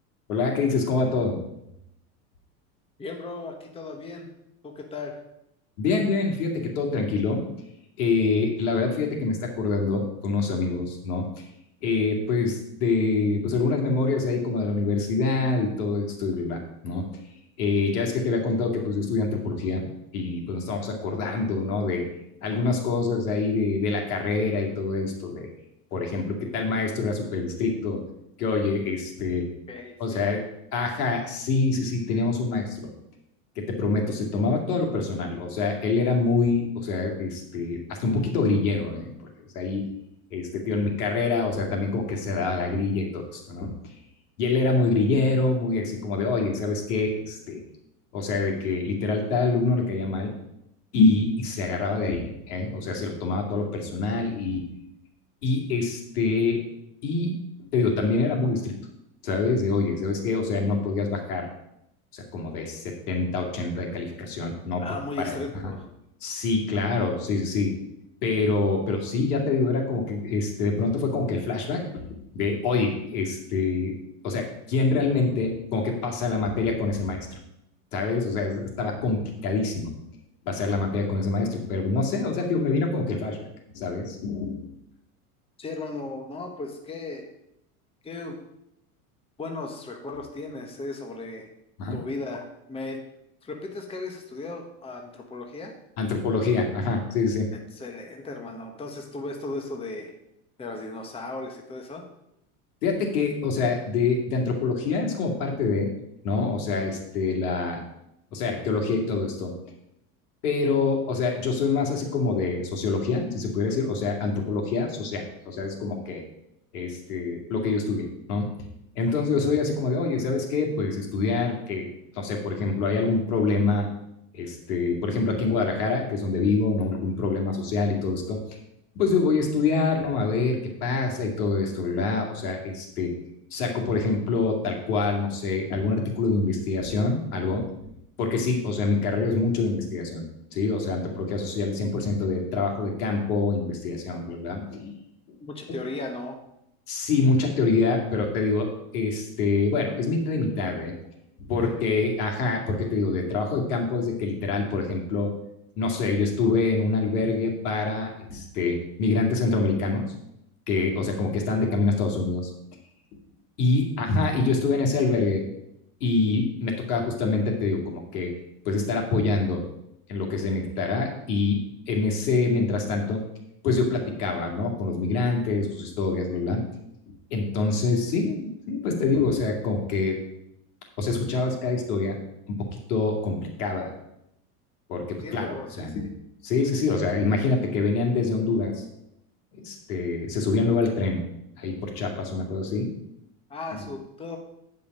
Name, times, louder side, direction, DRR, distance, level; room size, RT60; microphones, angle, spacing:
voice 1, 0.3-1.4 5.8-7.4 8.0-11.4 11.8-17.1 17.6-22.1 22.4-25.5 25.9-28.0 28.4-29.5 30.0-30.4 30.7-32.9 33.6-39.1 39.5-39.9 40.3-43.9 44.4-47.6 48.1-50.3 50.9-54.7 55.4-56.6 57.0-58.7 59.2-61.5 62.1-64.8 65.2-65.6 66.2-67.7 68.2-72.0 72.3-74.0 74.2-77.4 77.9-79.9 80.5-83.5 83.7-84.6 91.8-92.0 96.0-97.5 102.8-105.9 106.2-107.8 108.3-109.5 110.4-116.2 116.7-118.5 119.0-121.9 122.1-123.9 124.3-128.6 129.0-133.1 133.5-137.6 138.2-140.2 140.5-144.9 145.7-145.8 146.9-150.9 151.4-155.3 155.8-160.1 160.7-162.5 163.6-165.4 166.0-168.3 168.6-169.6 170.1-171.6 171.9-173.2 173.6-176.6 177.1-180.2 181.0-182.2 182.5-183.9 184.9-186.1 186.4-188.8 189.6-191.2 191.6-192.9 193.7-193.9, left 4 dB, 75° left, 1 dB, 2.3 m, -26 dB
voice 2, 3.0-4.3 4.6-5.2 29.7-30.2 64.8-65.9 85.6-87.3 88.0-88.4 89.4-91.5 91.9-93.0 93.4-95.7 97.8-100.1 100.6-102.0 145.4-146.4 151.6-151.7 185.2-186.1 193.5-194.4, left 3 dB, 15° left, 3 dB, 1.1 m, -36 dB
9.1 x 5.4 x 5.4 m, 0.82 s
supercardioid pair, 125°, 45 cm